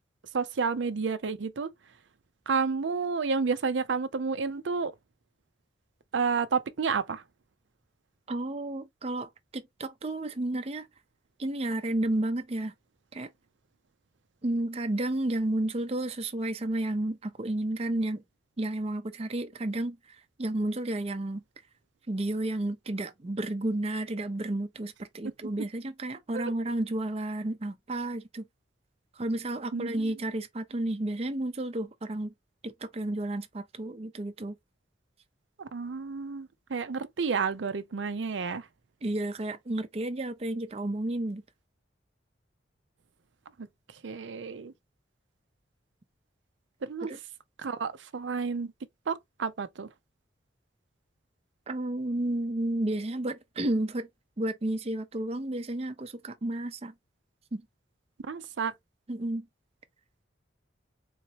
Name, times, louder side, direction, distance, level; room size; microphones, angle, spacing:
voice 1, 0.3-1.7 2.5-4.9 6.1-7.2 26.3-26.5 29.7-30.1 35.6-38.7 43.6-43.7 44.0-44.7 46.8-47.1 47.6-48.7 49.1-49.9 58.3-58.7, right 5 dB, 85° right, 0.5 m, -30 dB
voice 2, 8.3-10.9 11.4-12.7 13.1-13.3 14.4-18.2 18.6-20.0 20.4-21.4 22.1-28.5 29.2-32.3 32.6-34.6 39.0-41.4 47.0-47.2 51.7-54.1 54.4-56.9 57.5-57.6 59.1-59.5, right 1 dB, 35° right, 0.5 m, -31 dB
3.8 x 2.9 x 2.8 m
head